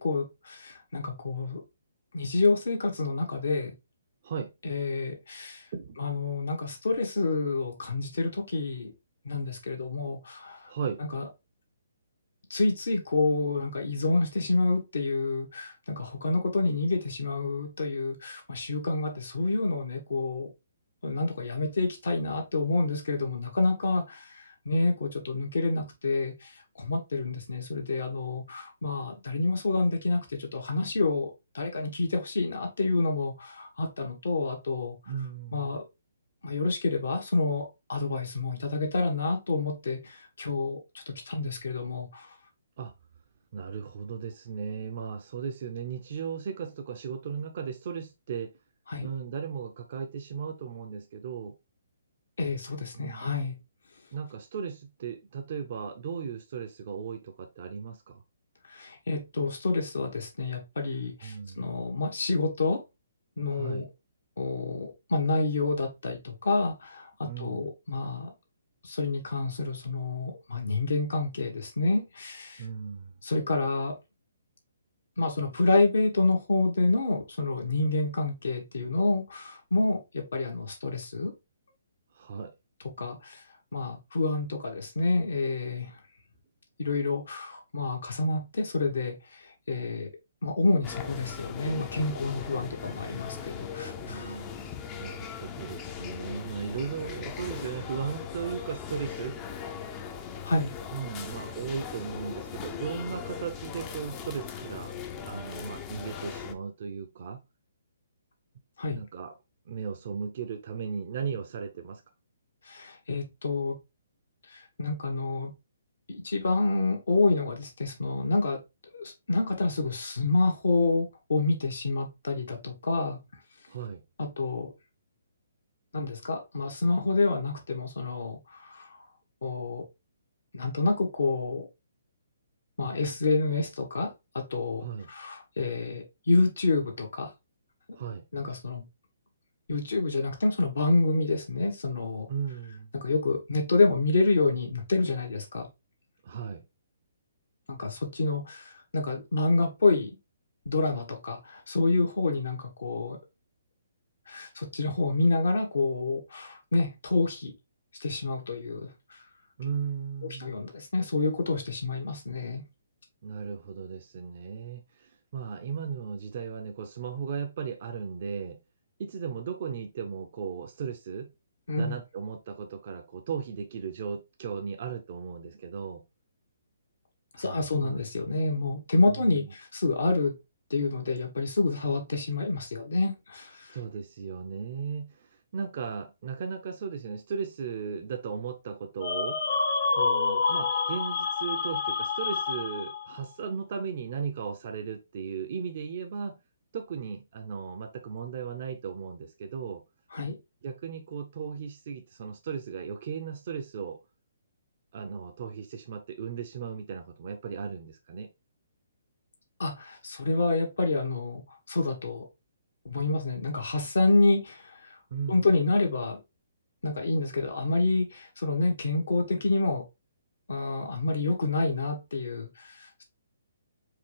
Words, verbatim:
こう、なんかこう、日常生活の中で、はい。ええ、ま、あの、なんかストレスを感じてる時なんですけれども、はい。なんか、ついついこう、なんか依存してしまうっていう、なんか他のことに逃げてしまうという、ま、習慣があって、そういうのをね、こう、なんとか止めていきたいなって思うんですけれども、なかなかね、こうちょっと抜けれなくて困ってるんですね。それであの、まあ、誰にも相談できなくて、ちょっと話を誰かに聞いて欲しいなっていうのもあったのと、あと、うーん。まあ、ま、よろしければ、そのアドバイスもいただけたらなと思って、今日ちょっと来たんですけれども。あ、なるほどですね。まあ、そうですよね。日常生活とか仕事の中でストレスって、はい。うん、誰もが抱えてしまうと思うんですけど。ええ、そうですね、はい。なんかストレスって、例えばどういうストレスが多いとかってありますか？えっと、ストレスはですね、やっぱりうん。その、ま、仕事はい。の、お、ま、内容だったりとか、あうん。と、まあ、それに関するその、ま、人間関係ですね。うーん。それからま、そのプライベートの方での、その人間関係っていうのも、やっぱりあのストレスはい。とか、まあ、不安とかですね、ええ、色々、まあ、重なって、それで、ええ、ま、主にそこですよね。ま、健康の不安とかもありますけど。そうですよね。まあ、色々そうですよね、不安というかストレスはい。うん、ま、多いと思うんですけど、どんな形でこうストレスから、あの、ま、逃げてしまうというかはい。なんか、目を背けるために何をされてますか？えっと、なんかあの、一番多いのがですね、その、なんか、すなんかあったらすぐスマホを見てしまったりだとか、はい。あとなんですか、ま、スマホではなくてもその、こう、なんとなくこう、ま、エスエヌエス とか、あと、はい。ええ、YouTube とか、はい。なんかその、YouTube じゃなくてもその番組ですね、その、うーん。なんかよくネットでも見れるようになってるじゃないですか。はい。なんかそっちの、なんか漫画っぽいドラマとか、そういう方になんかこうそっちの方を見ながら、こう、ね、逃避してしまうという、うー逃避のん。ようなですね、そういうことをしてしまいますね。なるほどですね。まあ、今の時代はね、こうスマホがやっぱりあるんで、いつでもどこにいてもこうストレスうん。だなって思ったことから、こう逃避できる状況にあると思うんですけどそあ、そうなんですよね。もう手元にうん。すぐあるっていうので、やっぱりすぐ触ってしまいますよね。そうですよね。なんか、なかなかそうですよね、ストレスだと思ったことを、こう、ま、現実逃避というか、ストレス発散のために何かをされるっていう意味で言えば、特にあの、全く問題はないと思うんですけど、はい。逆にこう逃避しすぎて、そのストレスが余計なストレスを、あの、逃避してしまって生んでしまうみたいなこともやっぱりあるんですかね？あ、それはやっぱりあの、そうだと思いますね。なんか発散にうん。ほんとになれば、なんかいいんですけど、あまりそのね、健康的にも、ああ、あんまり良くないなっていう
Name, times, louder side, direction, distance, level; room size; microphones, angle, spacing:
voice 1, 0.0-1.6 2.1-3.7 4.6-5.6 6.0-8.9 9.2-10.7 11.0-11.3 12.5-20.5 21.0-35.0 35.5-35.8 36.4-42.3 48.9-49.1 52.4-53.6 58.7-62.8 63.4-63.9 64.4-68.3 68.8-72.7 73.2-73.9 75.2-81.3 83.0-83.4 83.7-85.9 86.8-90.1 90.4-94.4 100.4-100.7 108.8-109.0 112.6-113.7 114.5-115.5 116.1-118.6 118.9-123.2 124.2-124.7 125.9-129.0 129.4-129.8 130.5-131.7 132.8-134.1 134.3-137.3 138.3-138.8 139.7-142.3 142.9-145.7 147.7-150.1 150.6-153.2 154.3-157.5 158.0-159.2 160.4-162.6 171.7-172.0 177.4-180.4 180.7-183.7 200.1-200.4 209.6-211.4 211.7-212.2 212.8-215.0 215.3-216.2 216.8-219.8 220.5-223.0, left 3 dB, 75° left, 1.5 m, -28 dB
voice 2, 10.7-11.0 35.1-35.7 42.8-42.9 43.5-48.5 49.0-51.5 53.0-53.3 54.1-58.2 61.2-61.6 63.5-63.9 67.2-67.7 72.6-73.1 82.2-82.5 94.1-94.7 95.0-99.4 100.9-104.9 105.3-107.4 109.0-109.3 109.7-112.0 123.7-124.0 134.8-135.1 138.0-138.2 142.3-142.9 146.2-146.6 159.6-160.6 163.2-168.6 169.0-171.3 171.8-176.0 177.3-178.0 179.1-179.5 183.7-185.3 185.5-189.4 189.9-196.4 196.7-199.8 200.6-204.0 204.9-208.3 215.1-215.4, right 6 dB, 50° right, 0.7 m, -36 dB
sound 1, 90.8-106.5, left 7 dB, 25° left, 0.6 m, -39 dB
sound 2, 189.0-193.2, left 4 dB, 50° left, 1.1 m, -28 dB
4.7 x 2.8 x 3.3 m
hypercardioid pair, 140°, 0 cm